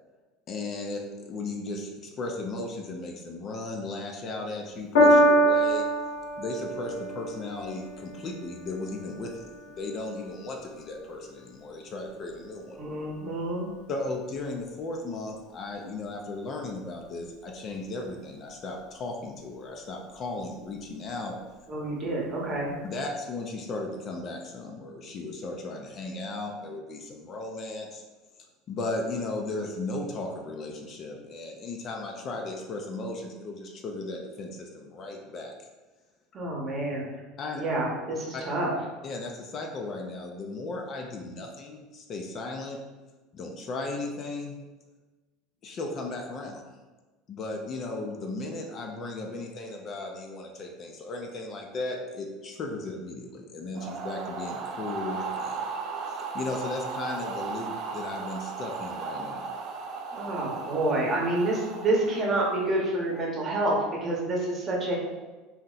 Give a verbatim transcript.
And when you just express emotions, it makes them run, lash out at you, push you away. They suppress the personality completely that was even with you. They don't even want to be that person anymore. They try to create a new one. Mm-hmm. So during the fourth month, I, you know, after learning about this, I changed everything. I stopped talking to her. I stopped calling, reaching out. Oh, you did? Okay. That's when she started to come back somewhere. She would start trying to hang out. There would be some romance. But, you know, there's no talk of relationship. And anytime I try to express emotions, it'll just trigger that defense system right back. Oh, man. I, yeah, this is I, tough. Yeah, that's a cycle right now. The more I do nothing, stay silent, don't try anything, she'll come back around. But, you know, the minute I bring up anything about, do you want to take things or anything like that, it triggers it immediately. And then she's back to being cruel. You know, so that's kind of the loop that I've been stuck in right now. Oh, boy. I mean, this this cannot be good for your mental health because this is such a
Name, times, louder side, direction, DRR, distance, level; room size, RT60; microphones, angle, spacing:
voice 1, 0.5-5.9 6.4-12.8 13.9-21.4 22.8-28.0 28.7-35.5 37.4-37.6 38.3-38.4 39.0-42.8 43.3-44.6 45.6-46.6 47.3-55.7 56.1-59.5, left 2 dB, 40° left, 1 dB, 0.4 m, -36 dB
Piano, 4.9-11.5 12.3-12.4, right 1 dB, 85° left, 0.9 m, -26 dB
voice 2, 12.8-13.7 21.7-22.7 36.3-37.1 37.6-38.7 60.1-65.0, right 2 dB, 30° right, -3 dB, 0.8 m, -28 dB
sound 1, 53.7-62.8, right 5 dB, 50° right, 0.4 m, -36 dB
2.8 x 2.1 x 3.7 m, 1.2 s
supercardioid pair, 130°, 0 cm